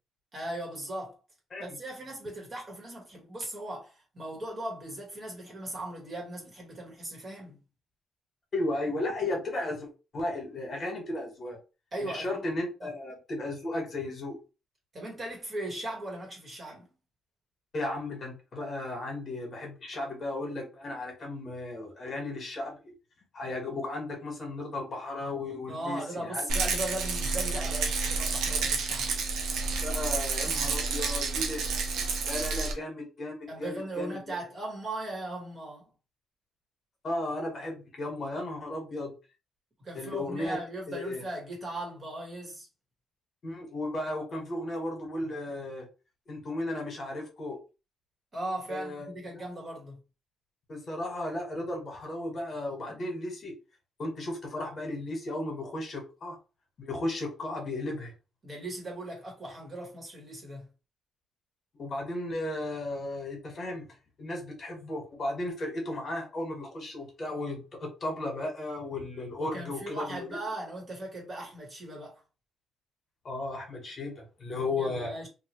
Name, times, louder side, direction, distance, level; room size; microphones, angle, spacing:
voice 1, 0.3-1.1 1.6-7.6 11.9-12.4 12.8-12.9 14.9-16.9 25.7-29.1 33.5-35.8 39.8-42.7 48.3-50.0 58.4-60.7 69.4-72.2 74.5-75.3, right 1 dB, 35° right, 1.6 m, -38 dB
voice 2, 8.5-9.9 10.1-11.6 12.0-14.3 17.7-22.9 23.3-26.5 29.8-31.6 32.2-34.3 37.0-39.1 39.9-40.6 40.9-41.2 43.4-45.9 46.3-47.6 48.7-49.4 50.7-53.5 54.0-56.4 56.8-58.1 61.7-63.9 64.2-70.4 73.2-75.1, left 2 dB, 45° left, 1.4 m, -35 dB
Rattle, 26.5-32.7, right 4 dB, 80° right, 0.8 m, -30 dB
2.7 x 2.6 x 3.0 m
cardioid pair, 90°, 0 cm